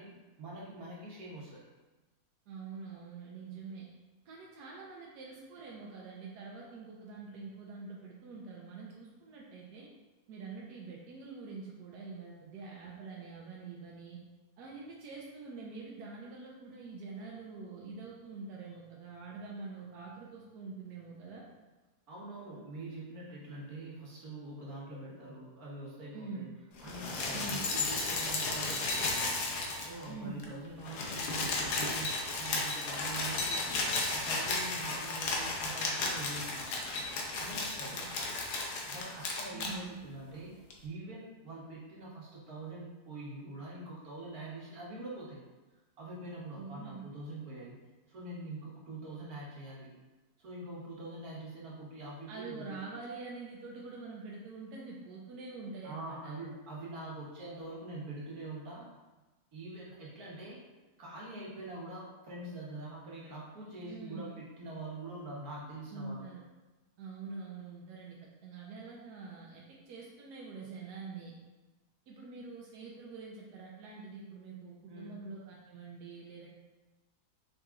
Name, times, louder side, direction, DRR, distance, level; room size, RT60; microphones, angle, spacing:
voice 1, 0.0-1.7 22.1-26.5 26.8-29.4 29.8-36.7 37.4-38.0 38.9-40.5 40.8-45.4 46.0-47.8 48.1-49.9 50.4-52.8 55.8-58.9 59.5-60.6 61.0-66.3 74.9-75.2, right 2 dB, 70° right, -6 dB, 1.7 m, -44 dB
voice 2, 2.5-3.9 4.3-9.9 10.3-14.2 14.6-21.4 26.1-26.5 27.3-27.6 30.1-30.4 37.5-38.1 39.5-40.0 46.6-47.1 52.3-56.4 63.8-64.4 65.9-66.4 67.0-71.3 72.1-76.5, right 4 dB, 90° right, -3 dB, 1.2 m, -45 dB
sound 1, 26.8-30.1 30.4-30.5 30.7-39.7 40.7-40.8, left 3 dB, 90° left, 1.3 m, -34 dB
5.4 x 3.8 x 2.4 m, 1.2 s
omnidirectional pair, 1.7 m